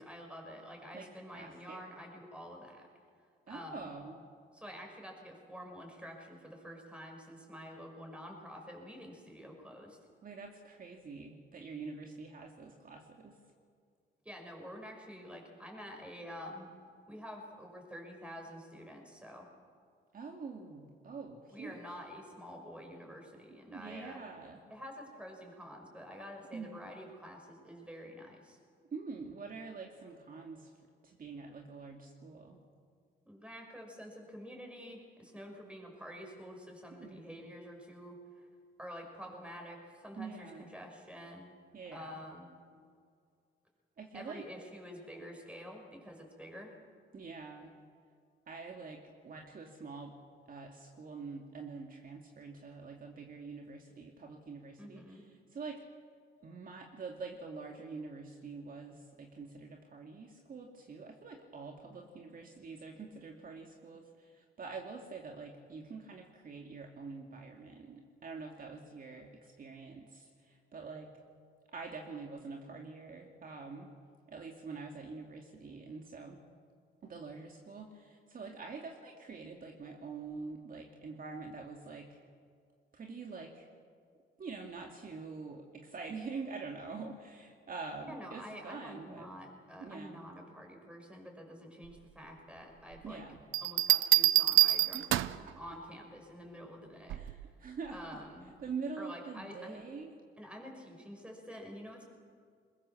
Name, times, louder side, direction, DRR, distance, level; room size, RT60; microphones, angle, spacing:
voice 1, 0.0-2.9 3.5-3.9 4.5-10.0 14.2-16.7 17.1-19.5 21.5-24.2 24.7-28.6 33.3-38.5 38.8-41.5 41.9-42.5 44.1-46.7 54.8-55.2 88.1-93.2 93.6-97.2 97.9-98.5 99.0-99.8 100.4-102.1, equal, 5° right, 2 dB, 5.9 m, -48 dB
voice 2, 1.3-1.8 3.5-4.2 10.2-13.4 20.1-21.8 23.7-24.6 26.5-26.9 28.9-30.7 31.0-32.6 37.0-37.5 40.1-40.7 41.7-42.1 44.0-44.4 47.1-47.7 48.5-49.0 49.2-50.2 50.5-55.8 56.4-71.1 71.7-73.9 74.3-76.4 77.0-82.2 82.9-83.7 84.4-89.3 89.8-90.3 93.0-93.4 94.9-95.9 97.1-98.2 98.6-100.1, right 4 dB, 45° right, 2 dB, 2.4 m, -45 dB
Bell, 93.5-95.5 97.1-97.4, right 15 dB, 85° right, 0.6 m, -26 dB
22.0 x 22.0 x 7.1 m, 2.2 s
cardioid pair, 90°, 20 cm